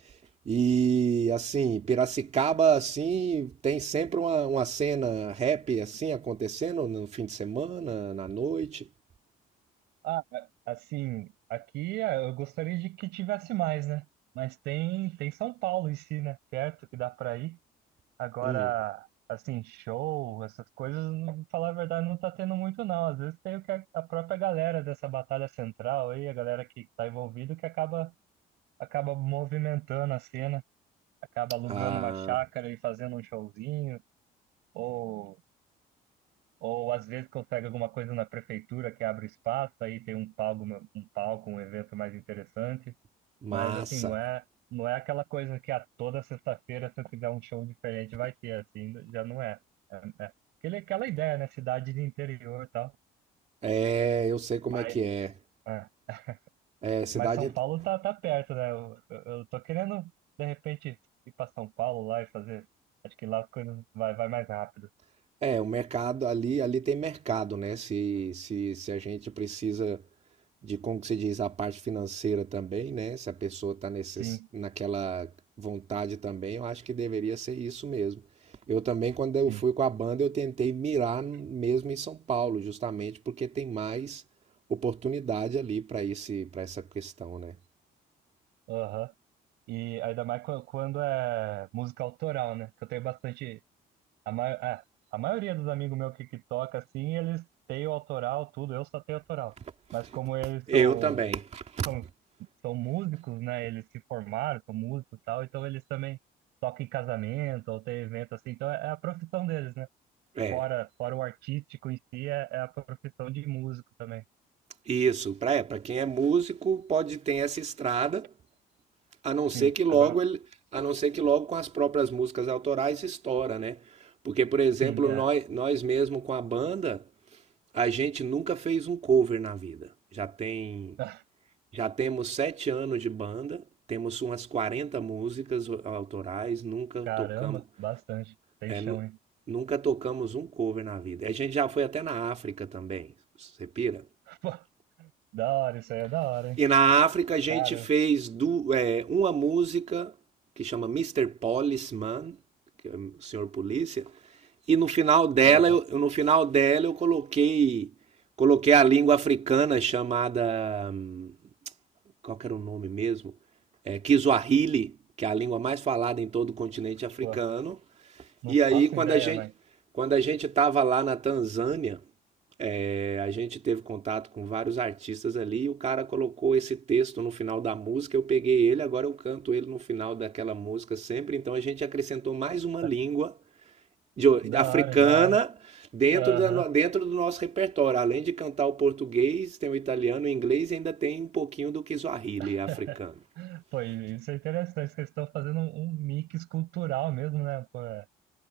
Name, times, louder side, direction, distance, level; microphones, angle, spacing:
voice 1, 0.5-8.8 18.4-18.7 31.7-32.4 43.4-44.1 53.6-55.3 56.8-57.5 65.4-70.0 70.6-75.3 75.6-78.2 78.7-84.2 84.7-87.6 100.7-101.9 110.4-110.6 114.9-118.3 119.2-120.4 120.7-127.0 127.7-131.0 131.7-133.6 133.9-137.6 138.7-139.0 139.5-143.1 143.4-144.0 146.6-150.1 150.6-152.4 152.8-154.1 154.7-157.9 158.4-161.3 162.2-163.3 163.8-164.9 165.2-167.8 168.1-169.4 169.9-172.0 172.6-183.4 184.2-193.1, right 7 dB, 40° right, 2.3 m, -27 dB
voice 2, 10.0-14.1 14.3-17.6 18.2-28.1 28.8-30.6 31.4-34.0 34.7-35.4 36.6-42.9 43.5-44.4 44.7-49.6 49.9-50.3 50.6-52.9 54.7-55.0 55.7-56.4 57.1-60.1 60.4-61.0 61.4-62.7 63.0-64.9 74.1-74.5 79.5-79.6 88.7-89.1 89.7-93.6 94.3-94.8 95.1-99.5 99.9-101.2 101.9-102.1 102.6-106.2 106.6-109.9 110.5-114.2 119.5-120.2 124.8-125.2 131.0-131.2 137.0-138.3 138.6-139.2 144.3-144.6 145.0-146.6 147.5-147.9 155.4-155.6 167.2-167.4 168.4-169.5 182.8-182.9 184.4-185.4 186.1-186.6 192.4-193.0 193.4-198.0, right 18 dB, 85° right, 5.3 m, -33 dB
cardioid pair, 110°, 17 cm